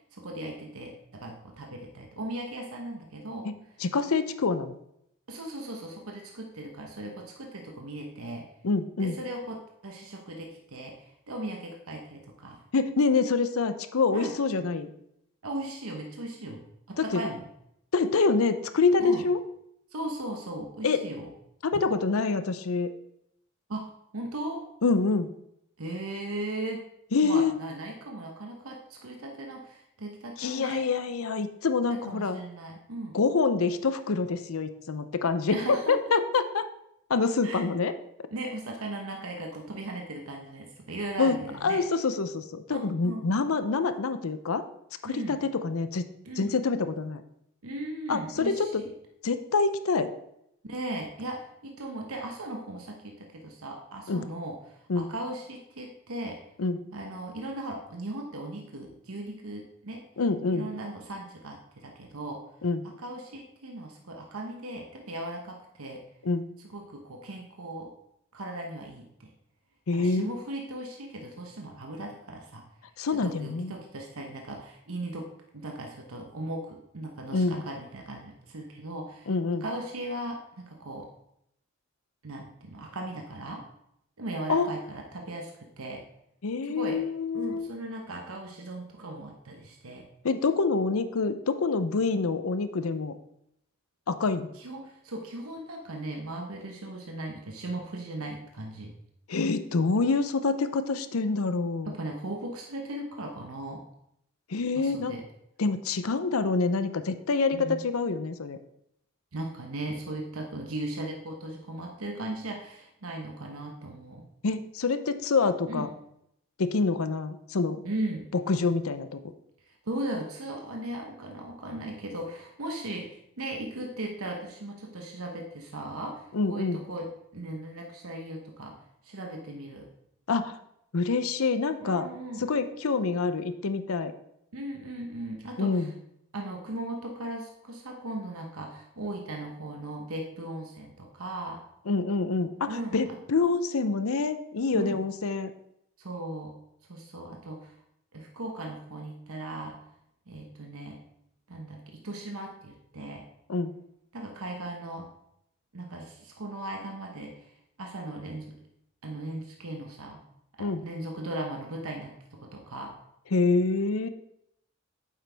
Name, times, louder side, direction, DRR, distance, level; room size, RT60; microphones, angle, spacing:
voice 1, 0.1-3.5 5.3-8.5 9.0-12.6 14.1-14.3 15.4-16.6 16.9-17.4 19.0-19.2 19.9-21.3 23.7-23.9 24.1-24.6 25.8-26.8 27.2-30.9 31.9-33.2 35.5-35.9 37.4-37.6 38.3-41.8 42.7-43.5 45.0-45.4 46.2-46.5 47.6-48.9 50.6-56.4 56.9-60.1 60.5-62.4 62.8-66.0 66.7-67.9 68.3-69.3 69.9-72.6 73.1-75.3 75.5-79.3 79.6-81.1 82.2-83.6 84.2-86.0 86.6-87.0 87.3-90.1 94.5-98.9 101.9-103.8 104.7-105.2 107.5-107.8 109.3-114.3 115.7-115.9 117.8-118.3 119.6-128.8 129.0-129.9 131.8-132.5 134.5-135.9 136.3-141.6 142.7-143.2 144.7-145.0 146.0-146.5 146.9-147.7 148.1-149.8 150.3-151.0 151.5-153.2 154.1-155.1 155.7-158.6 159.0-160.2 160.6-162.9, right 1 dB, 80° right, 2 dB, 1.0 m, -38 dB
voice 2, 3.8-4.8 8.6-9.2 12.7-14.9 17.1-17.2 17.9-19.4 20.8-21.0 21.6-22.9 24.8-25.3 27.1-27.5 30.4-32.4 33.1-35.6 35.9-36.6 37.1-37.9 41.2-41.4 41.6-44.6 45.0-46.1 46.4-47.2 48.1-48.8 49.2-50.1 54.1-54.2 54.9-55.1 56.6-56.8 60.2-60.7 62.6-62.9 66.2-66.4 69.9-70.3 73.0-73.7 77.3-77.6 79.3-79.6 84.5-84.7 86.4-87.7 90.2-93.2 94.1-94.5 99.3-101.9 104.5-105.2 105.6-108.6 114.4-115.9 116.6-117.8 118.3-119.3 126.3-126.8 130.3-130.6 130.9-132.1 132.4-134.1 135.6-135.9 141.9-145.5 153.5-153.7 160.6-160.8 163.3-164.1, left 4 dB, 80° left, 11 dB, 0.6 m, -26 dB
9.2 x 7.4 x 3.4 m, 0.77 s
head